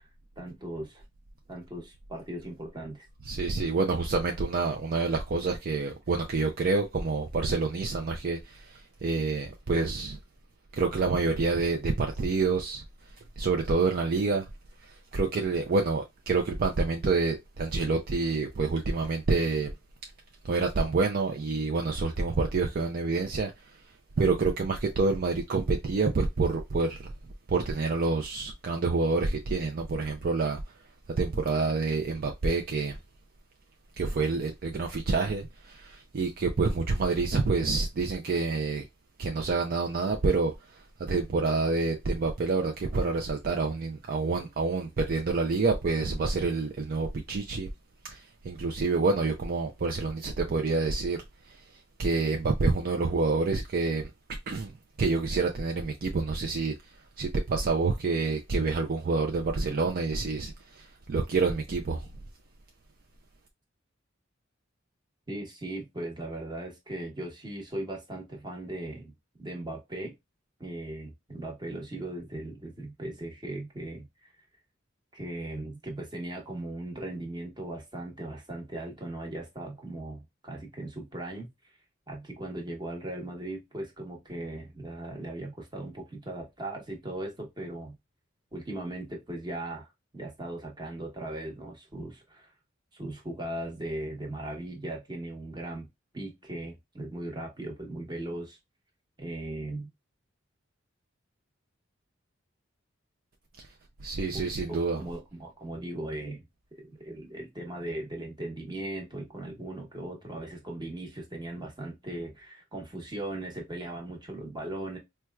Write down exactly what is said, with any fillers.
tantos, tantos partidos importantes. Sí, sí, bueno, justamente una, una de las cosas que, bueno, que yo creo como barcelonista, ¿no? Es que, eh, pues, creo que la mayoría de, de partidos, sobre todo en la liga, creo que, el- bueno, creo que el planteamiento de, de Ancelotti, pues, últimamente no era tan bueno y, bueno, esos últimos partidos quedó en evidencia, pero creo que más que todo el Madrid competía, pues, por, por, por tener a los grandes jugadores que tiene, ¿no? Por ejemplo, la, la temporada de Mbappé, que que fue el, el- el gran fichaje y que pues muchos madridistas pues dicen que, que no se ha ganado nada, pero la temporada de, de Mbappé la verdad que es para resaltar, aún, in- aún, aún perdiendo la liga pues va a ser el, el nuevo Pichichi. Inclusive bueno, yo como barcelonista te podría decir que Mbappé es uno de los jugadores que, que yo quisiera tener en mi equipo. No sé si, si te pasa a vos que, que ves algún jugador del Barcelona y decís, lo quiero en mi equipo. Sí, sí, pues la verdad es que yo sí soy bastante fan de, de Mbappé. Eh, Mbappé lo sigo desde el, desde el P S G que, que, que pues tenía como un rendimiento bastante, bastante alto, ¿no? Allá estaba como casi que en su prime. Aquí cuando llegó al Real Madrid, pues como que la- le había costado un poquito adaptarse y todo esto, pero últimamente pues ya, ya ha estado sacando otra vez, ¿no? Sus, sus jugadas de, de maravilla, tiene un gran pique, es muy rápido, pues muy veloz. eh, Sí, sí, sin poquito, duda. como, como, como digo, eh, el, el tema de- del entendimiento y con alguno que otro, a veces con Vinicius tenían bastante confusiones, se peleaban mucho los balones.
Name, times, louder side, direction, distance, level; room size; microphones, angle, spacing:
voice 1, 0.4-1.0 1.5-3.1 65.3-70.1 70.6-74.3 75.1-81.5 82.1-87.9 88.5-89.9 90.1-92.5 92.9-95.9 96.1-98.6 99.2-99.9 104.2-106.4 106.7-115.0, right 1 dB, 20° right, 1.0 m, -38 dB
voice 2, 3.3-10.2 10.7-12.8 13.4-14.5 14.8-19.7 20.4-23.8 24.2-27.1 27.5-30.6 31.2-33.0 34.0-38.9 39.2-47.7 48.1-51.2 51.5-51.6 52.0-54.0 54.5-54.7 55.0-56.7 57.2-62.1 104.0-105.0, right 3 dB, 50° right, 0.4 m, -28 dB
4.3 x 2.2 x 2.2 m
head